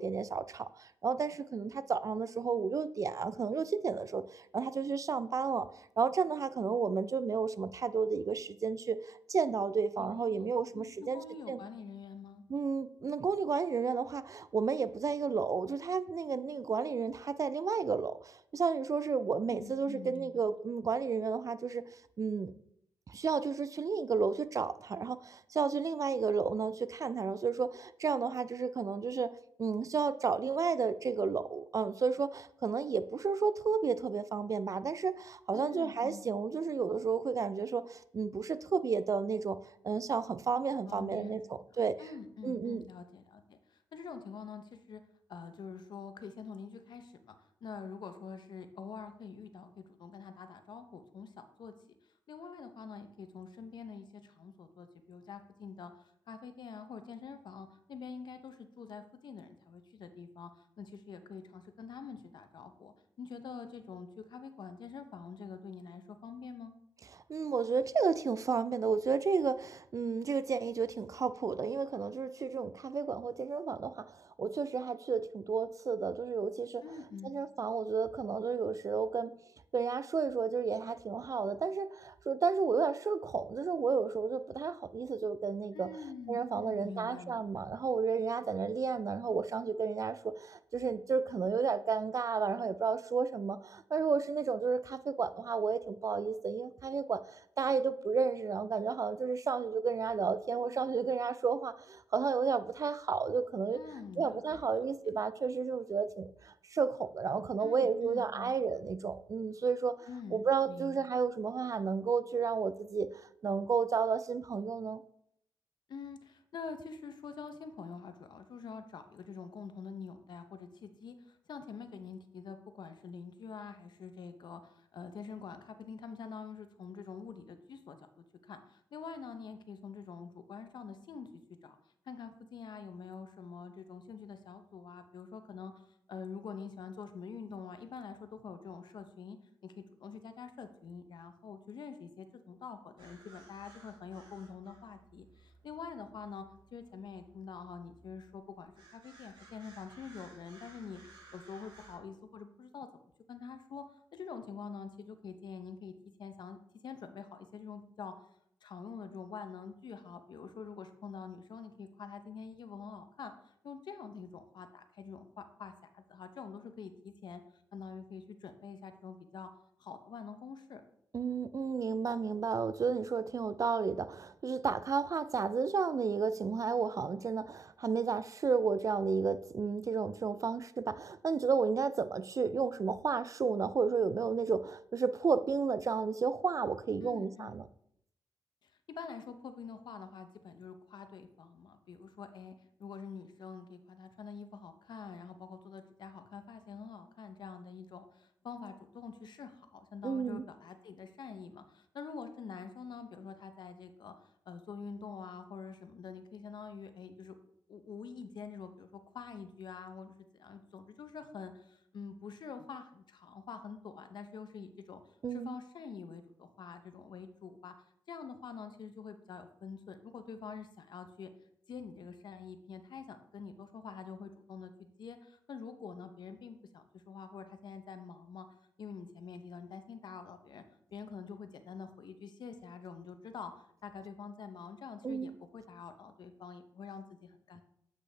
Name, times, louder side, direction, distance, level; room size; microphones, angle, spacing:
voice 1, 0.0-5.7 6.0-11.2 11.5-11.6 12.5-22.5 23.1-39.6 39.8-42.0 42.4-42.8 67.3-76.8 77.2-79.3 79.7-85.9 86.3-103.8 104.2-115.0 171.1-187.7 200.0-200.4 215.2-215.5 235.0-235.3, right 5 dB, 45° right, 0.4 m, -32 dB
voice 2, 10.0-12.4 19.5-20.6 35.5-36.3 40.9-41.6 42.0-45.0 45.3-47.3 47.6-51.7 52.0-66.7 76.8-77.3 85.7-87.6 103.7-104.8 107.6-108.5 110.1-111.1 115.9-131.8 132.1-139.4 139.6-146.4 146.7-151.0 151.3-152.9 153.3-153.8 154.1-155.9 156.2-158.1 158.6-167.4 167.7-169.5 169.8-170.8 187.0-187.5 188.6-192.5 192.8-204.1 204.5-207.3 207.7-215.0 215.3-217.7 218.1-221.3 221.7-224.7 225.0-228.5 228.8-230.6 230.9-237.6, left 5 dB, 75° left, 0.7 m, -46 dB
sound 1, 143.0-152.0, right 3 dB, 90° right, 1.9 m, -59 dB
8.3 x 5.1 x 3.3 m
cardioid pair, 75°, 8 cm